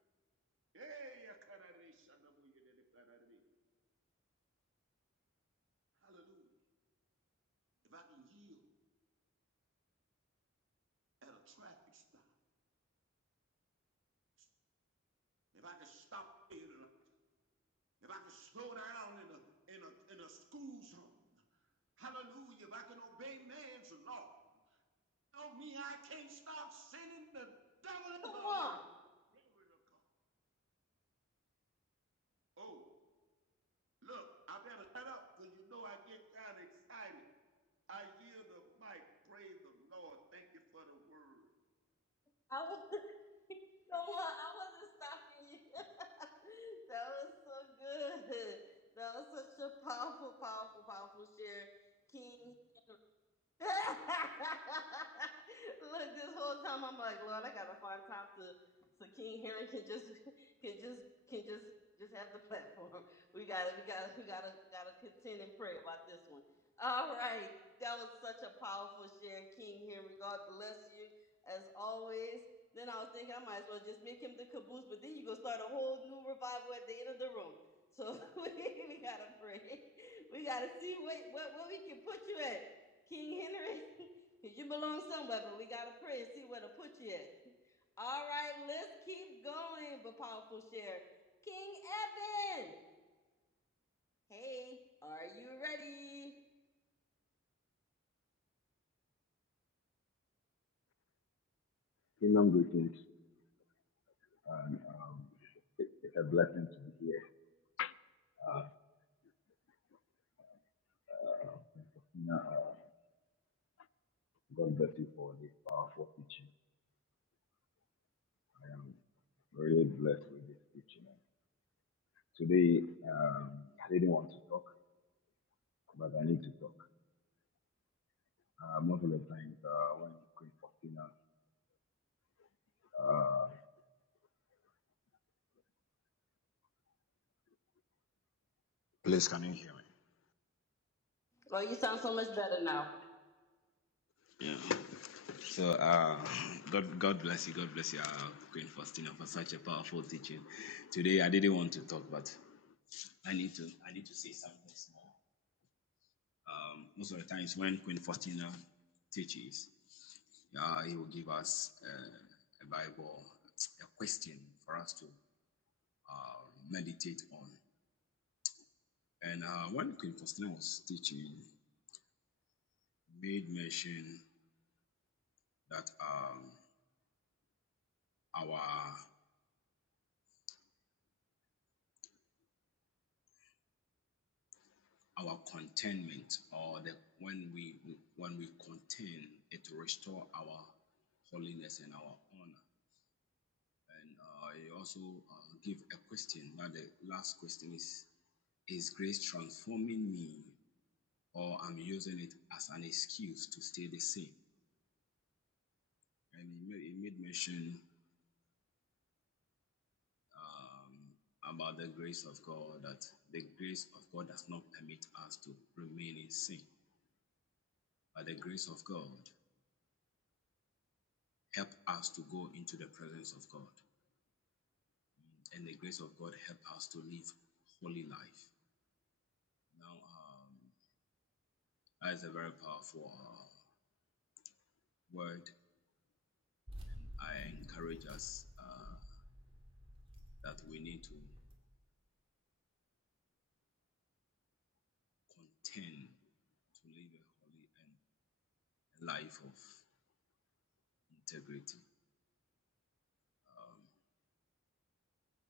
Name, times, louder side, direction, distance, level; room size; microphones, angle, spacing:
voice 1, 0.7-3.4 6.0-6.5 7.8-8.6 11.2-12.2 15.5-16.9 18.0-19.4 19.7-21.4 22.0-24.3 25.3-27.5 27.8-28.8 29.3-30.0 32.6-32.8 34.0-37.2 37.9-41.5, right 3 dB, 70° right, 1.7 m, -52 dB
voice 2, 28.2-28.8 42.5-43.0 43.5-43.6 43.9-45.2 45.7-48.6 49.0-51.7 52.1-52.3 53.6-58.5 59.0-61.0 61.3-61.6 62.0-66.4 66.8-67.5 67.8-71.1 71.4-72.4 72.7-77.5 78.0-82.6 83.1-84.1 84.4-87.3 88.0-91.0 91.4-92.7 94.3-96.3 141.5-142.9, left 2 dB, 15° left, 1.1 m, -44 dB
voice 3, 102.2-102.9 104.5-105.3 105.8-107.3 107.8-107.9 108.4-108.7 110.5-110.6 111.1-111.9 112.1-112.8 114.5-116.5 118.6-118.9 119.5-120.6 120.9-121.1 122.4-124.6 125.9-126.7 128.6-130.5 130.8-131.1 132.9-133.6 139.0-139.8 144.4-152.6 152.9-155.1 156.5-158.6 159.1-159.7 160.0-160.2 160.5-162.3 162.6-163.3 163.6-163.7 164.0-165.2 166.1-167.6 169.2-171.5 173.1-174.2 175.7-176.5 178.3-179.1 185.2-190.7 191.3-192.5 193.9-198.0 198.7-200.5 201.3-204.3 206.3-207.8 210.3-211.1 211.4-216.6 218.2-219.2 221.5-223.7 225.5-227.2 227.8-228.3 229.8-230.6 232.0-233.5 235.1-235.4 237.0-239.0 240.4-241.3 245.4-246.1 246.8-247.1 249.0-249.7 251.3-251.8 253.6-253.7, left 6 dB, 75° left, 0.4 m, -39 dB
sound 1, 236.7-241.5, equal, 30° right, 2.2 m, -52 dB
22.0 x 8.4 x 7.2 m
head